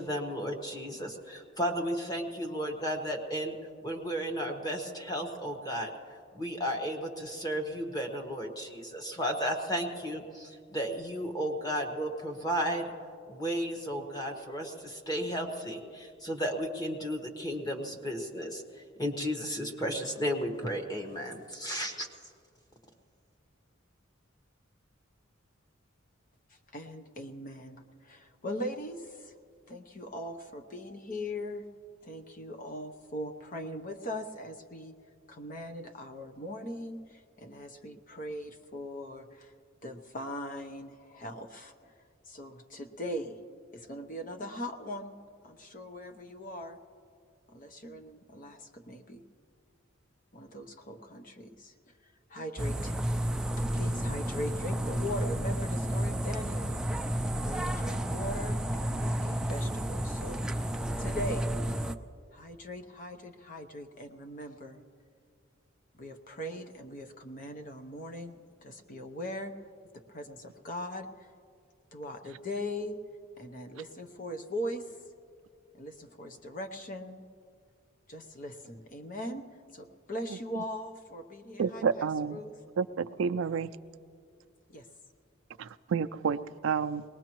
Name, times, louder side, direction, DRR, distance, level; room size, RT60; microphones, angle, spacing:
voice 1, 0.0-3.5 3.8-5.9 6.3-12.9 13.3-18.6 19.0-22.1, equal, 20° left, 2 dB, 1.4 m, -34 dB
voice 2, 26.5-29.4 29.7-31.6 32.0-34.9 35.3-39.5 39.8-43.4 43.7-45.1 45.4-46.8 47.5-49.2 50.3-51.7 52.3-53.0 53.6-56.8 57.4-60.7 61.0-61.4 62.3-64.8 65.9-69.5 69.9-71.3 71.9-73.0 73.4-75.0 75.7-77.2 78.1-79.5 79.7-82.5 84.7-84.9, left 1 dB, 45° left, 6 dB, 0.8 m, -40 dB
sound 1, 52.6-61.9, right 1 dB, 5° right, 0.4 m, -31 dB
voice 3, 81.6-82.4 82.8-83.8 85.6-87.0, right 6 dB, 70° right, 11 dB, 0.4 m, -30 dB
22.5 x 19.5 x 3.0 m, 2.3 s
head